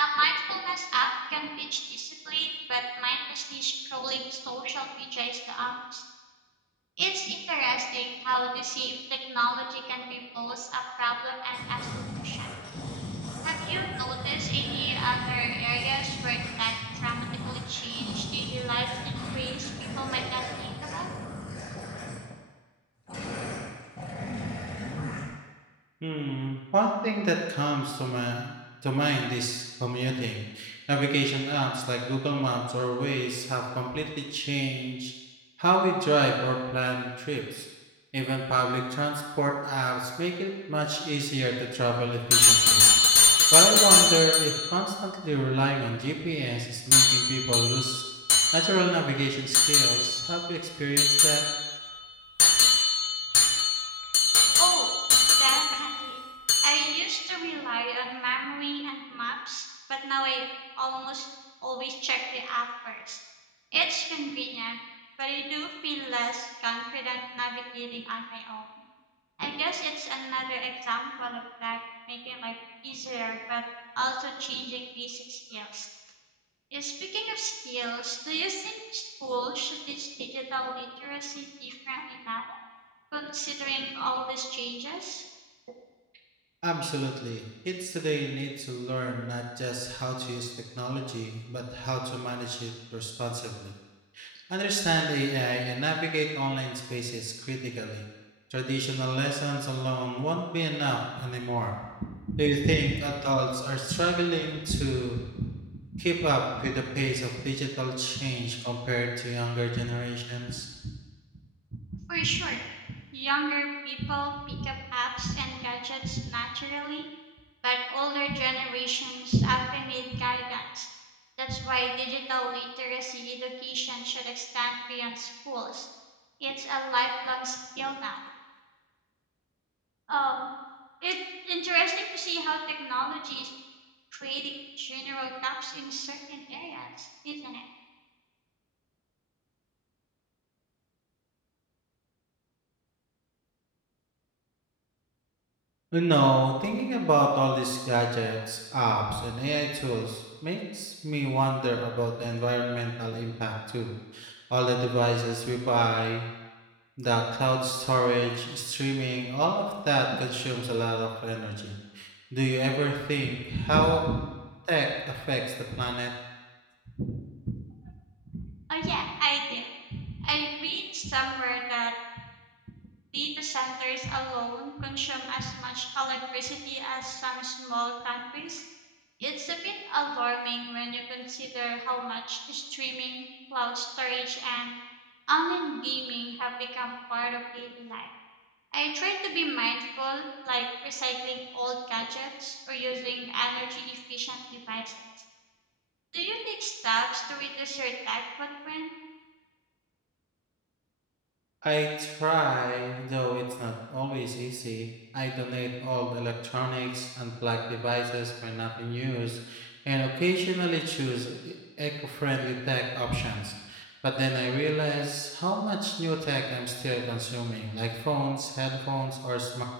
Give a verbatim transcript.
A mindfulness app can teach discipline, but mindlessly scrolling social media is the opposite. It's interesting how the same technology can be both a problem and a solution. Have you noticed any other areas where tech dramatically changed daily life in ways people might not think about? Hmm. One thing that comes to my to mind is commuting. Navigation apps like Google Maps or Waze have completely changed how we drive or plan trips. Even public transport apps make it much easier to travel efficiently. But I wonder if constantly relying on G P S is making people lose natural navigation skills. Have you experienced that? Oh, definitely. I used to rely on memory and maps, but now I almost always check the app first. It's convenient, but I do feel less confident navigating on my own. I guess it's another example of tech making life easier but also changing basic skills. Eh, Speaking of skills, do you think schools should teach digital literacy differently now, considering all these changes? Absolutely. Kids today need to learn not just how to use technology, but how to manage it responsibly. Understand A I and navigate online spaces critically. Traditional lessons alone won't be enough anymore. Do you think adults are struggling to keep up with the pace of digital change compared to younger generations? For sure, younger people pick up apps and gadgets naturally, but older generations often need guidance. That's why digital literacy education should extend beyond schools. It's a lifelong skill now. Um, it's interesting to see how technology is creating general gaps in certain areas, isn't it? You know, thinking about all these gadgets, apps, and A I tools makes me wonder about the environmental impact too. All the devices we buy, the cloud storage, streaming, all of that consumes a lot of energy. Do you ever think how tech affects the planet? Oh yeah, I do. I read somewhere that data centers alone consume as much electricity as some small countries. It's a bit alarming when you consider how much streaming, cloud storage, and online gaming have become part of daily life. I try to be mindful, like recycling old gadgets or using energy efficient devices. Do you take steps to reduce your tech footprint? I try, though it's not always easy. I donate old electronics, unplug devices when not in use, and occasionally choose eco friendly tech options. But then I realize how much new tech I'm still consuming, like phones, headphones, or smartphones.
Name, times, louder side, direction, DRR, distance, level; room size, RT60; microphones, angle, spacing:
voice 1, 0.0-6.0 7.0-9.0 9.3-12.5 13.4-16.7 17.0-18.9 19.3-21.1 54.6-54.9 55.4-56.2 56.6-60.5 60.8-61.3 61.6-63.2 63.7-64.8 65.2-68.7 69.4-71.8 72.1-72.5 72.8-73.6 74.0-75.9 76.7-82.6 83.1-85.2 86.8-86.9 102.3-102.9 103.9-104.0 104.7-104.8 105.3-105.5 105.9-106.0 106.6-106.7 109.7-109.8 110.5-110.9 112.1-112.6 113.1-117.1 117.6-120.9 121.4-125.9 126.4-128.2 130.1-130.5 131.0-131.2 131.4-133.5 134.2-137.6 163.7-164.2 167.0-167.1 167.5-167.6 168.3-168.4 168.7-171.9 173.1-178.6 179.2-184.7 185.3-188.1 188.7-194.9 196.1-198.9, right 4 dB, 85° right, 4 dB, 1.2 m, -32 dB
sound 1, 11.5-22.3 23.1-25.3, left 1 dB, 25° left, 2.0 m, -37 dB
voice 2, 26.0-28.6 28.8-35.1 35.6-37.7 38.1-42.8 43.5-48.0 48.5-51.4 86.6-90.5 90.8-93.7 94.1-98.0 98.5-101.7 102.4-105.2 106.0-110.7 145.9-156.2 157.0-164.1 164.7-165.4 165.7-166.1 201.6-219.6, right 2 dB, 40° right, 2 dB, 1.3 m, -29 dB
sound 2, 42.3-44.7 46.9-49.0 49.5-50.3 51.0-51.9 52.4-56.1 56.5-57.0, left 5 dB, 60° left, 1.5 m, -21 dB
13.0 x 11.5 x 3.6 m, 1.2 s
head